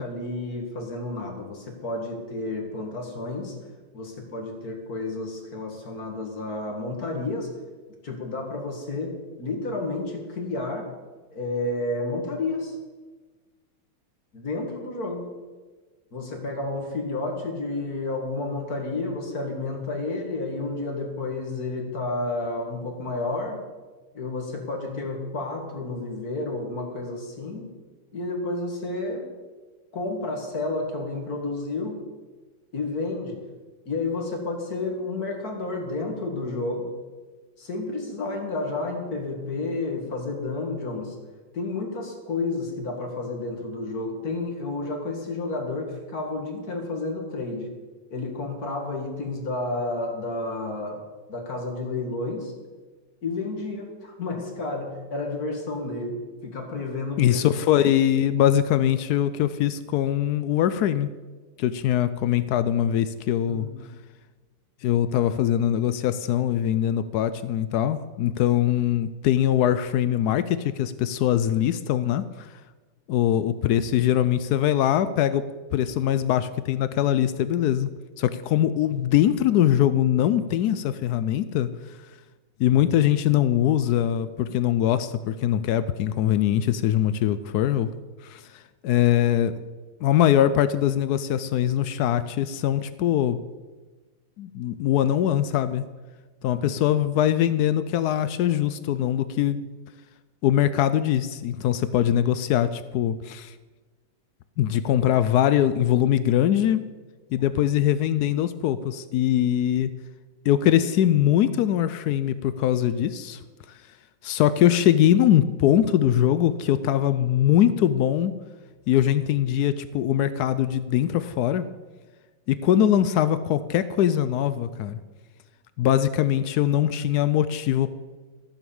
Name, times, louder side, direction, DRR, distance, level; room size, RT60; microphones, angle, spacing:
voice 1, 0.0-3.6 3.9-7.5 8.0-10.9 11.3-12.8 14.3-15.3 16.1-23.6 24.1-27.7 28.1-29.3 29.9-32.0 32.7-33.4 33.9-36.9 37.6-41.2 41.5-47.7 48.1-52.5 53.2-57.5 63.4-63.7 96.5-96.8, left 2 dB, 50° left, 2 dB, 2.3 m, -31 dB
voice 2, 57.2-61.1 61.6-63.7 64.8-72.5 73.1-75.4 75.7-77.9 78.2-81.7 82.6-87.9 88.2-89.5 90.0-93.4 94.4-95.8 96.4-99.6 100.4-103.5 104.6-106.8 107.3-109.9 110.4-113.4 114.2-118.3 118.9-121.7 122.5-125.0 125.8-127.9, left 11 dB, 85° left, 13 dB, 0.8 m, -22 dB
14.0 x 7.2 x 7.1 m, 1.3 s
omnidirectional pair, 2.2 m